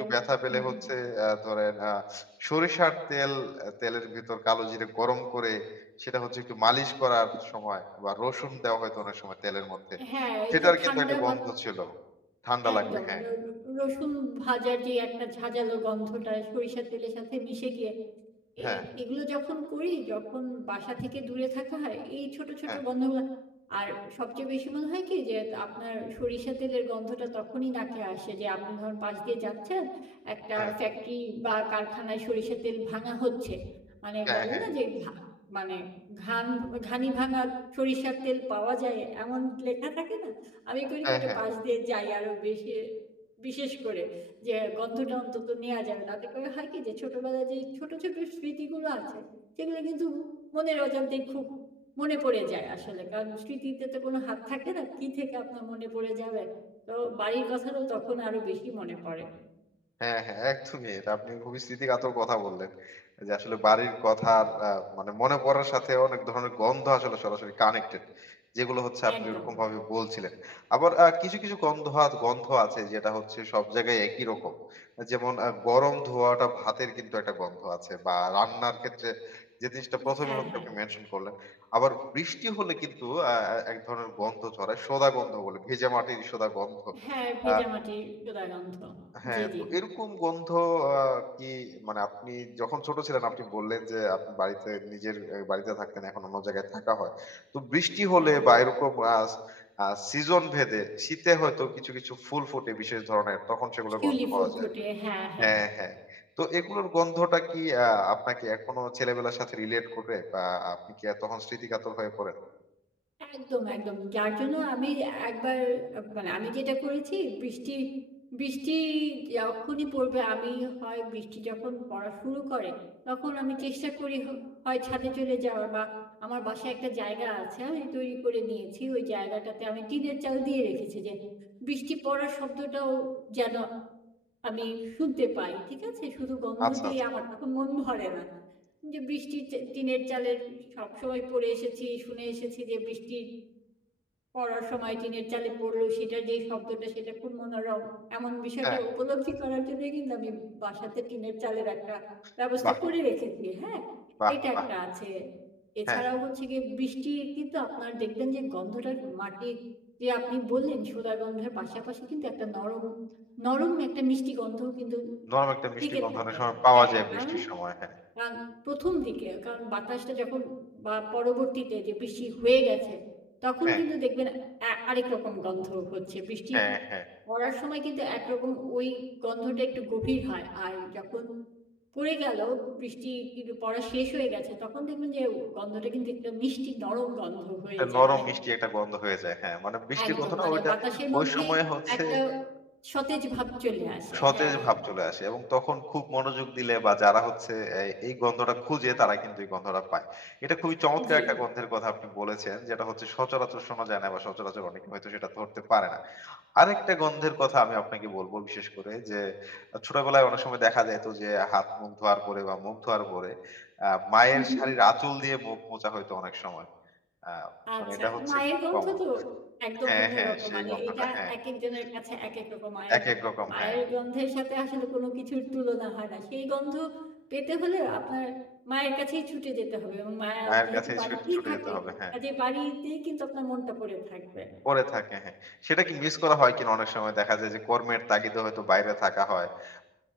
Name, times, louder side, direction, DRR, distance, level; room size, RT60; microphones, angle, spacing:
voice 1, 0.0-5.6 6.0-10.0 10.5-11.9 12.4-13.2 18.6-18.9 22.7-22.8 30.6-30.7 34.3-34.7 41.0-41.4 60.0-86.9 87.4-87.6 89.1-104.7 105.4-110.8 111.0-112.3 136.6-136.9 148.6-148.8 152.6-152.8 154.2-154.7 155.9-156.0 165.3-167.7 173.6-173.8 176.5-177.0 187.8-190.7 191.1-192.2 194.1-216.6 217.2-217.5 217.9-218.2 218.7-218.9 219.8-221.3 222.9-223.8 230.4-231.1 231.4-232.1 234.6-239.9, left 2 dB, 15° left, 9 dB, 1.6 m, -28 dB
voice 2, 10.0-11.4 12.6-17.9 18.6-23.2 23.7-33.6 34.0-35.2 35.5-40.3 40.7-42.9 43.4-44.1 44.4-49.2 49.6-50.3 50.5-51.5 52.0-56.5 56.9-59.3 69.0-69.5 80.0-80.7 86.9-89.0 89.2-89.7 98.2-98.4 104.0-105.6 113.2-117.9 118.3-122.7 123.1-124.4 124.6-125.9 126.2-131.2 131.6-133.7 134.4-138.3 138.8-143.3 144.3-152.0 152.4-153.8 154.3-155.3 155.8-159.6 160.0-162.9 163.4-165.1 165.8-166.0 166.3-166.5 166.7-167.4 168.2-173.0 173.4-174.3 174.6-176.6 177.3-181.3 181.9-188.2 190.0-191.5 191.9-192.4 192.8-194.7 201.0-201.3 214.3-214.6 217.7-219.3 219.6-223.0 223.5-227.0 227.3-228.3 228.7-231.8 232.1-234.5, right 1 dB, 40° right, 1 dB, 4.0 m, -32 dB
27.5 x 26.0 x 4.8 m, 0.82 s
head